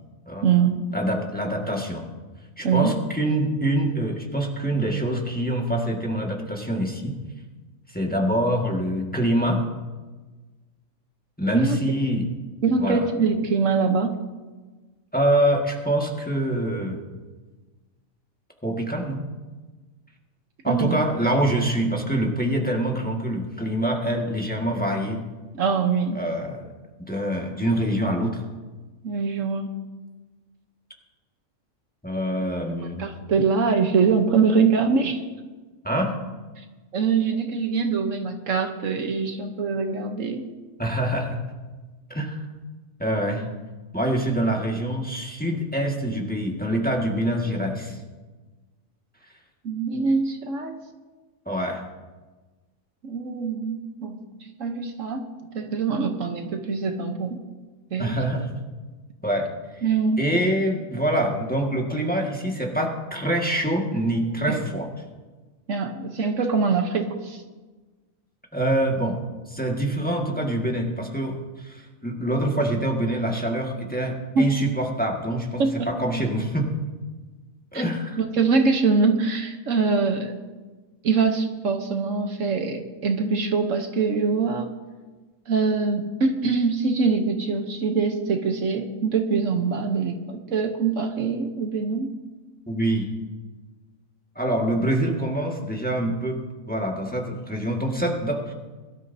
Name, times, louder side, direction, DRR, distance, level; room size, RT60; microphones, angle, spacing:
voice 1, 0.4-0.9 2.6-2.9 11.5-11.8 12.6-14.2 20.7-21.1 25.5-26.2 29.0-29.7 32.8-35.2 36.6-36.7 36.9-40.4 49.6-50.8 53.0-55.3 55.5-57.4 57.9-58.4 59.8-60.2 64.5-64.6 65.7-67.4 74.3-74.5 75.6-75.9 77.7-77.8 78.2-80.4 81.0-84.7 85.5-92.1, right 5 dB, 65° right, 5 dB, 1.3 m, -23 dB
voice 2, 0.9-2.1 2.6-7.2 7.9-9.6 11.4-12.2 12.8-13.1 15.1-17.0 18.6-19.2 20.6-25.2 26.1-26.6 27.0-28.4 32.0-33.1 35.8-36.2 40.8-41.4 42.1-42.4 43.0-43.4 43.9-48.0 51.4-51.8 58.0-58.5 59.2-59.8 60.2-64.9 68.5-69.2 69.5-76.7 77.7-78.2 92.7-93.1 94.3-96.4 96.7-98.5, right 1 dB, 5° left, 0 dB, 1.7 m, -25 dB
22.5 x 12.5 x 2.8 m, 1.3 s
omnidirectional pair, 1.4 m